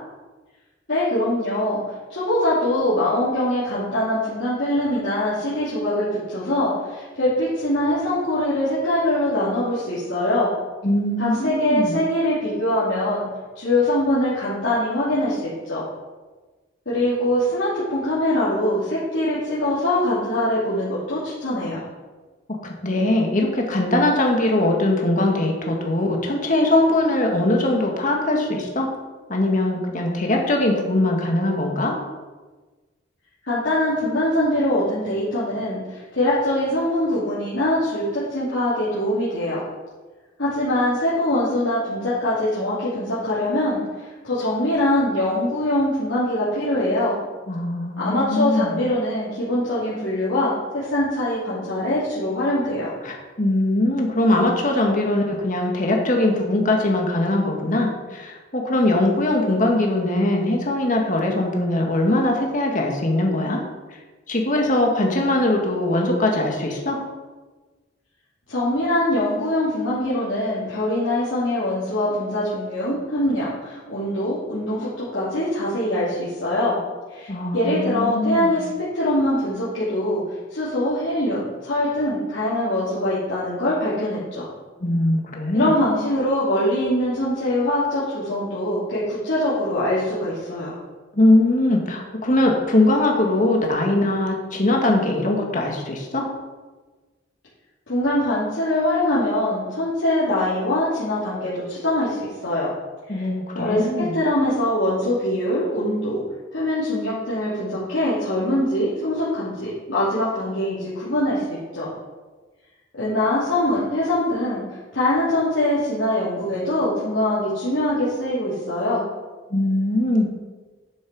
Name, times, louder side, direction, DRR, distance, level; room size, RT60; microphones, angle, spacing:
voice 1, 0.9-1.8 2.1-10.5 11.2-13.2 13.5-15.8 16.8-21.8 33.5-39.6 40.4-43.8 44.2-47.2 48.0-52.9 68.5-76.8 77.1-78.7 78.9-80.2 80.5-84.5 85.5-90.8 97.9-102.7 103.1-103.2 103.5-106.2 106.5-111.9 113.0-114.6 114.9-119.0, left 1 dB, 85° left, -11 dB, 3.0 m, -23 dB
voice 2, 10.8-12.0 22.6-28.9 29.3-31.9 47.5-48.8 53.0-63.6 64.3-67.0 77.3-78.6 84.8-85.7 91.1-96.3 103.1-104.2 119.5-120.3, left 1 dB, 45° left, 1 dB, 1.7 m, -21 dB
11.0 x 6.5 x 4.8 m, 1.3 s
head